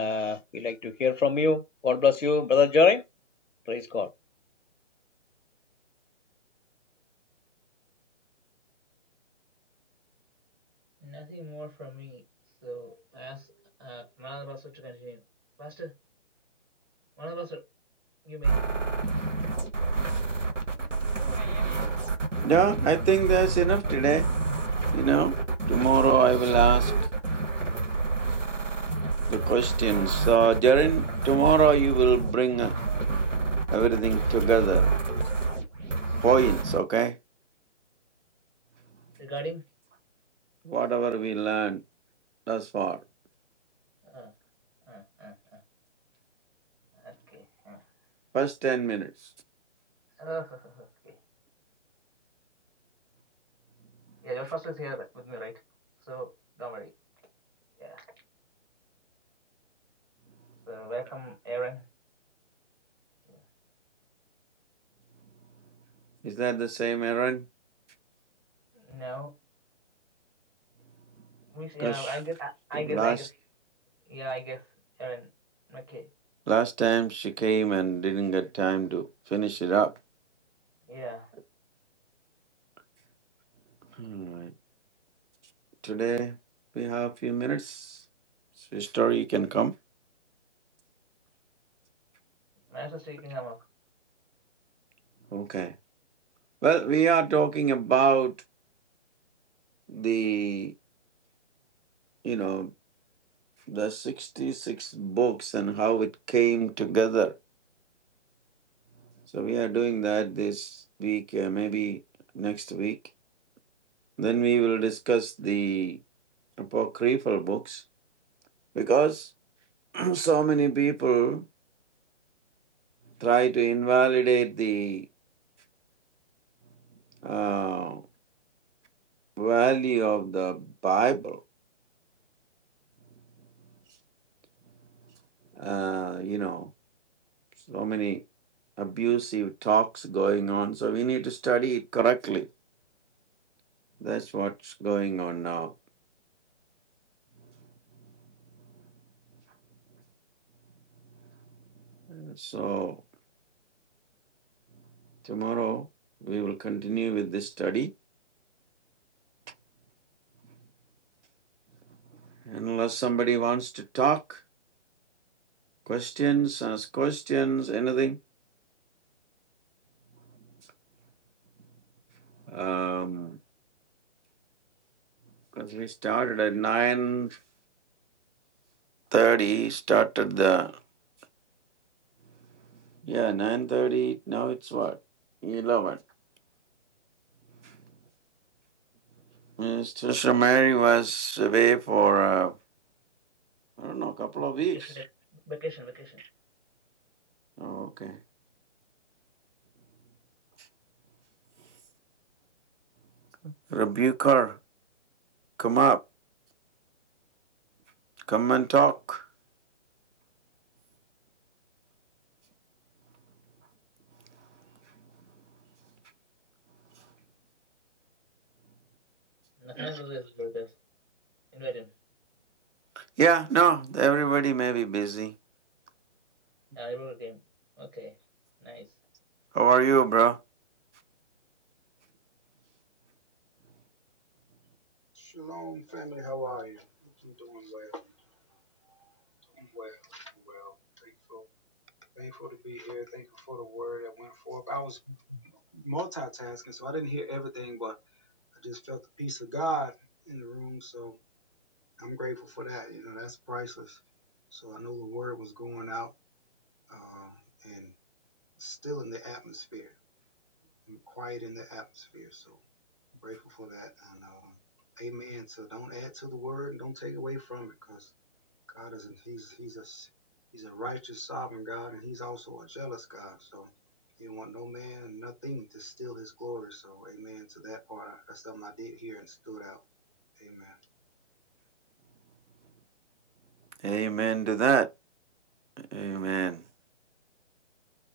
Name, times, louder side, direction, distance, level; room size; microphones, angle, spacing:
voice 1, 0.0-3.0 3.7-4.1, left 4 dB, 90° left, 0.7 m, -24 dB
voice 2, 11.0-12.2 12.6-13.5 13.8-15.2 15.6-15.9 17.2-17.6 18.2-18.6 39.2-39.6 44.0-44.3 44.9-45.6 47.0-47.8 50.2-51.1 54.2-55.5 56.1-56.3 56.6-56.9 57.8-58.0 60.7-61.8 63.3-63.4 68.7-69.3 71.5-73.3 74.1-74.6 75.0-75.3 75.7-76.1 80.9-81.3 92.7-93.6 194.4-195.0 195.5-196.2 219.6-220.7 221.5-221.9 226.8-227.4 227.8-228.1 228.6-228.9, right 1 dB, 20° right, 0.8 m, -38 dB
sound 1, 18.4-36.8, right 3 dB, 90° right, 0.9 m, -27 dB
voice 3, 22.4-24.3 24.9-25.3 25.7-26.9 29.3-32.7 33.7-34.9 36.2-37.2 40.7-41.8 42.5-43.0 48.3-49.1 66.2-67.4 71.8-72.2 72.7-73.2 76.5-79.9 84.0-84.5 85.8-86.4 86.8-88.0 88.7-89.7 95.3-95.8 96.6-98.3 99.9-100.7 102.2-102.7 103.7-107.4 109.3-112.0 112.3-113.0 114.2-116.0 116.6-117.8 118.8-119.3 119.9-121.5 123.2-125.1 127.2-128.0 129.4-131.4 135.6-136.7 137.7-138.2 138.8-142.5 144.0-145.7 152.1-153.0 155.2-155.9 156.2-157.9 162.5-164.4 165.9-168.2 172.5-173.4 175.6-177.3 179.1-180.7 183.0-185.0 185.4-186.0 189.6-192.5 193.8-195.0 197.6-198.2 203.4-204.6 205.6-206.0 208.3-209.2 219.8-219.9 223.0-225.3 229.5-230.4 283.8-284.9 285.9-286.6, right 7 dB, 70° right, 0.5 m, -25 dB
voice 4, 235.1-238.1 238.8-239.2 239.5-241.4 242.2-245.4 245.7-248.0 248.5-249.9 250.3-251.2 252.0-254.0 254.5-256.1 256.9-257.9 258.6-259.9 260.9-262.6 263.2-264.6 265.0-268.1 268.7-270.1 270.5-273.7 274.2-279.8 280.4-280.8, equal, 25° left, 0.4 m, -39 dB
2.4 x 2.1 x 2.5 m
figure-of-eight pair, 145°, 36 cm